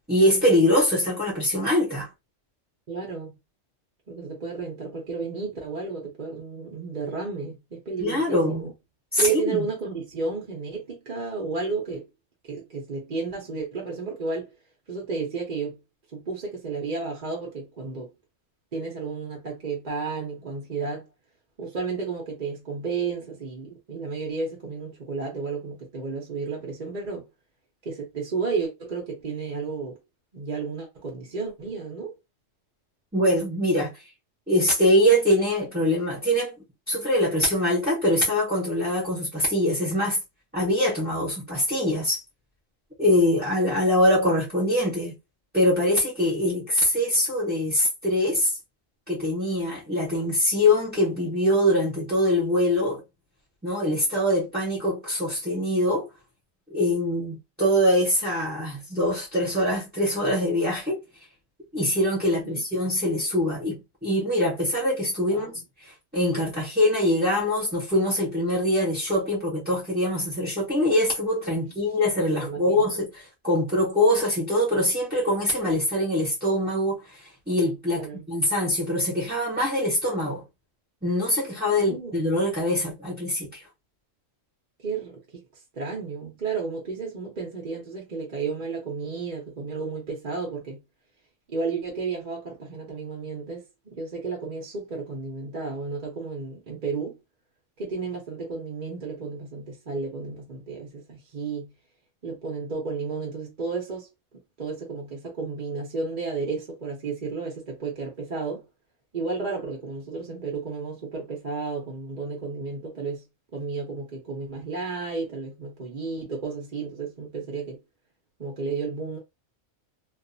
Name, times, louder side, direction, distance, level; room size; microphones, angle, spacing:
voice 1, 0.1-2.1 8.0-8.7 9.1-9.7 33.1-34.0 34.5-36.6 36.9-40.2 40.5-42.2 43.0-45.1 45.5-48.5 49.1-53.0 53.6-56.1 56.7-61.0 61.7-80.4 81.0-83.6, left 1 dB, 10° right, 0.9 m, -23 dB
voice 2, 2.9-3.3 4.1-8.7 9.2-12.1 12.5-14.5 14.9-15.8 16.1-18.1 18.7-21.1 21.6-27.3 27.8-30.0 30.3-32.1 62.3-62.6 65.3-65.5 71.5-71.7 72.3-72.8 77.9-78.2 81.8-82.1 84.8-85.2 85.7-90.8 91.5-97.2 97.8-101.7 102.2-104.1 104.6-108.6 109.1-113.2 113.5-117.8 118.4-119.2, right 4 dB, 45° right, 0.8 m, -32 dB
2.6 x 2.3 x 2.6 m
omnidirectional pair, 1.3 m